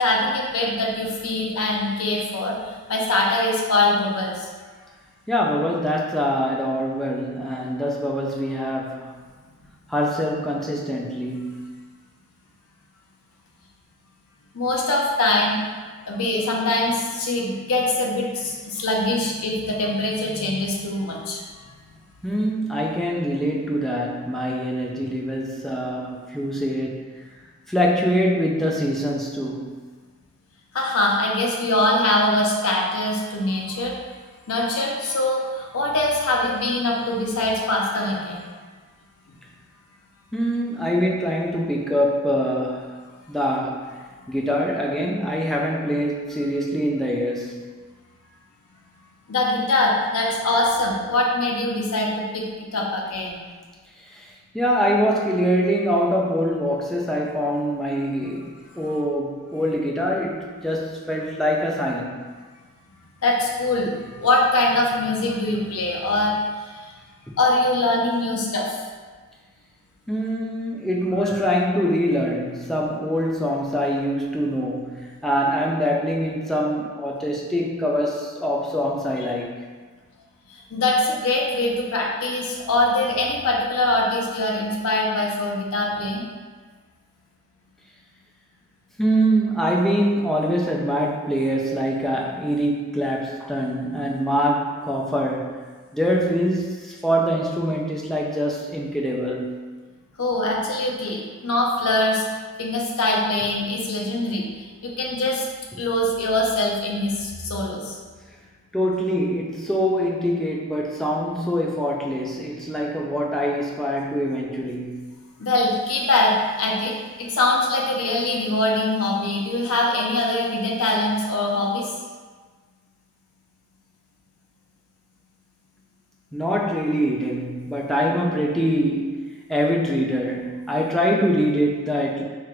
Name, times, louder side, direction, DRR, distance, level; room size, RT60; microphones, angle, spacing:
voice 1, 0.0-4.5 14.5-15.6 16.1-21.4 30.7-34.0 34.5-38.4 49.3-52.4 52.7-53.4 63.2-63.9 64.2-66.9 67.4-68.7 80.5-86.2 100.2-102.2 102.6-104.5 104.8-105.5 105.8-108.0 115.4-121.9, left 2 dB, 75° left, -1 dB, 0.7 m, -23 dB
voice 2, 5.3-9.1 9.9-11.7 22.2-27.1 27.7-29.8 40.3-43.0 43.3-43.9 44.3-47.7 54.0-62.2 67.3-67.4 70.1-79.7 89.0-95.6 95.9-99.6 105.7-105.8 108.7-115.1 126.3-132.2, equal, ahead, -2 dB, 0.3 m, -24 dB
3.2 x 2.4 x 4.4 m, 1.5 s
head